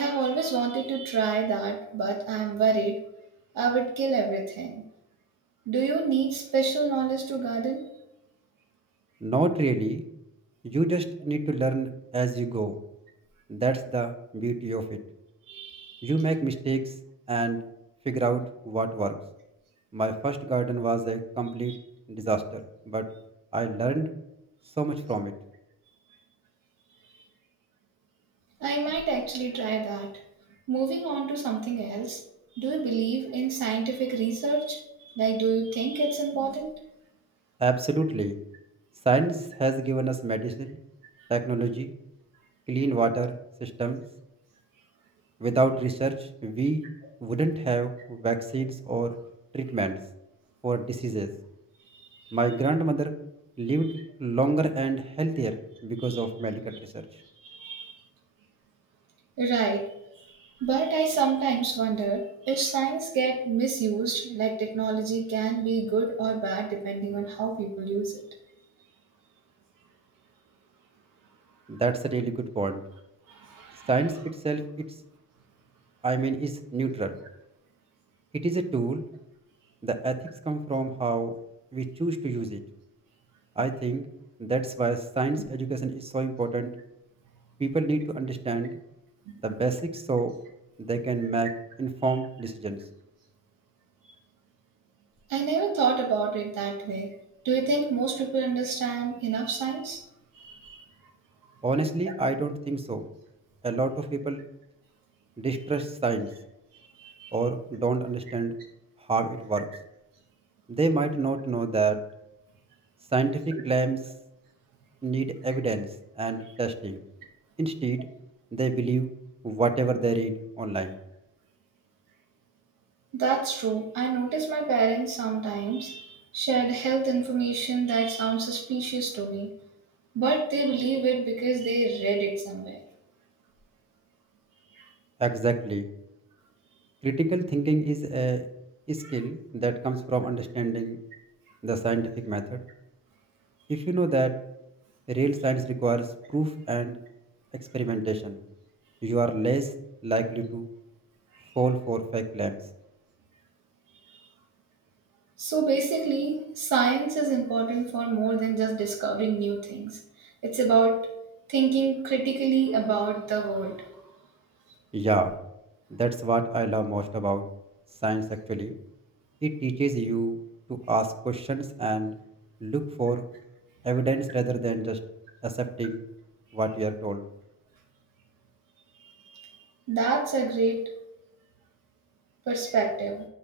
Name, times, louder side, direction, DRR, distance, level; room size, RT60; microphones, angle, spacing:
voice 1, 0.0-3.0 3.5-4.8 5.7-7.9 15.5-16.2 21.6-21.8 27.1-27.2 28.6-30.1 30.7-32.2 32.5-36.8 52.0-52.4 56.0-56.3 57.4-58.0 59.4-59.9 60.1-68.2 73.3-73.9 89.3-89.4 95.3-97.1 97.4-100.0 100.3-100.8 106.9-107.3 123.1-129.5 130.1-132.8 134.8-134.9 139.0-139.1 151.3-151.5 154.0-154.3 155.4-161.1 161.5-164.0 179.0-179.6 179.9-180.8 182.5-183.2, right 5 dB, 90° right, 2 dB, 0.9 m, -27 dB
voice 2, 9.2-10.0 10.6-12.7 13.5-15.0 16.0-16.9 17.3-17.6 18.0-19.1 19.9-21.7 22.1-22.6 22.9-23.0 23.5-24.1 24.8-25.3 37.6-38.4 39.1-40.8 41.3-41.9 42.7-44.0 45.4-46.8 47.2-49.1 49.5-50.0 50.6-51.3 52.3-53.1 53.6-53.9 54.2-55.6 55.8-57.0 71.7-72.8 73.9-74.1 74.4-74.6 76.0-77.2 78.4-79.0 79.8-80.2 80.5-81.3 81.7-82.6 83.6-84.0 84.4-86.7 87.6-88.7 89.4-90.3 90.9-91.5 91.8-92.8 101.6-103.0 103.6-104.4 105.4-106.3 107.3-108.5 109.1-109.7 110.7-112.0 113.1-114.0 115.0-115.9 116.2-117.0 117.6-118.0 118.5-119.1 119.4-121.0 135.2-135.9 137.0-138.5 138.9-141.0 141.6-142.6 143.7-144.3 145.1-147.0 147.7-148.4 149.0-149.7 150.0-150.7 151.6-152.6 164.9-165.3 165.9-167.4 168.0-168.7 169.4-170.4 170.7-172.1 172.6-173.2 173.8-175.0 175.4-176.0 176.5-177.2, right 3 dB, 20° right, 9 dB, 0.7 m, -27 dB
9.6 x 4.2 x 3.5 m, 0.83 s
cardioid pair, 120°, 32 cm